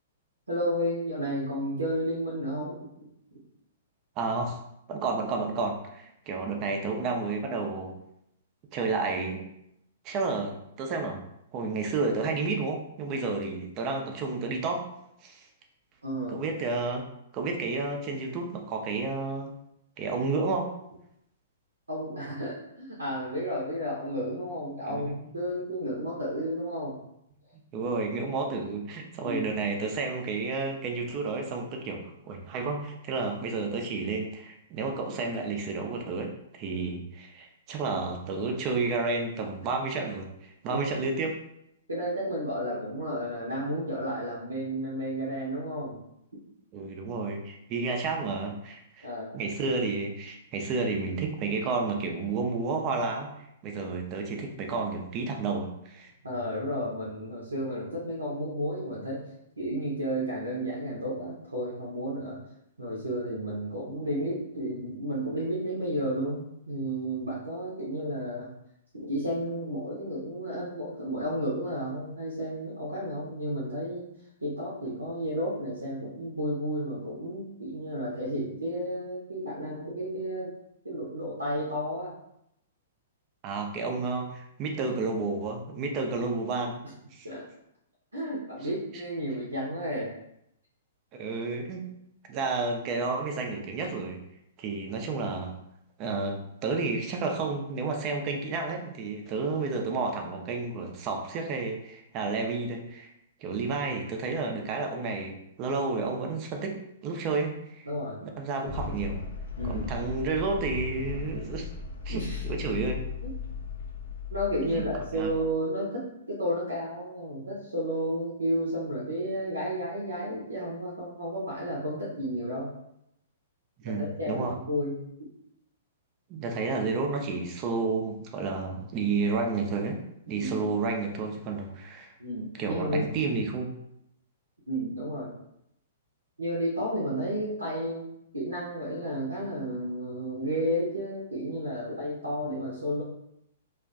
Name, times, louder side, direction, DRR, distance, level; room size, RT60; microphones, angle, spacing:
voice 1, 0.5-2.8 16.0-16.4 21.9-27.0 29.2-29.5 40.7-41.0 41.9-46.0 49.0-49.4 56.2-59.3 59.6-62.4 62.8-68.5 68.9-74.1 74.4-80.5 80.8-82.1 87.2-87.5 88.1-90.1 107.9-108.2 109.5-109.9 112.1-112.4 113.2-113.3 114.3-122.7 123.8-125.0 130.4-130.6 132.2-133.1 134.7-135.3 136.4-138.1 138.3-143.0, equal, 90° right, -6 dB, 0.6 m, -32 dB
voice 2, 4.2-4.6 4.9-8.0 8.7-9.4 10.0-11.3 11.5-14.8 15.2-15.5 16.3-17.1 17.3-19.5 20.0-20.7 24.9-25.1 27.7-41.4 46.7-49.1 49.3-53.4 53.6-56.1 83.4-86.8 87.1-87.3 88.9-89.0 91.1-91.9 92.3-94.2 94.6-95.6 96.0-103.1 103.4-107.9 108.2-109.2 109.6-111.7 112.0-113.1 114.6-114.8 115.1-115.3 123.8-124.6 126.3-130.0 130.3-132.1 132.6-133.7, right 3 dB, 35° right, 3 dB, 0.4 m, -31 dB
sound 1, 108.6-115.5, left 4 dB, 70° left, 0.5 m, -37 dB
2.4 x 2.2 x 2.4 m, 0.78 s
figure-of-eight pair, 115°, 0 cm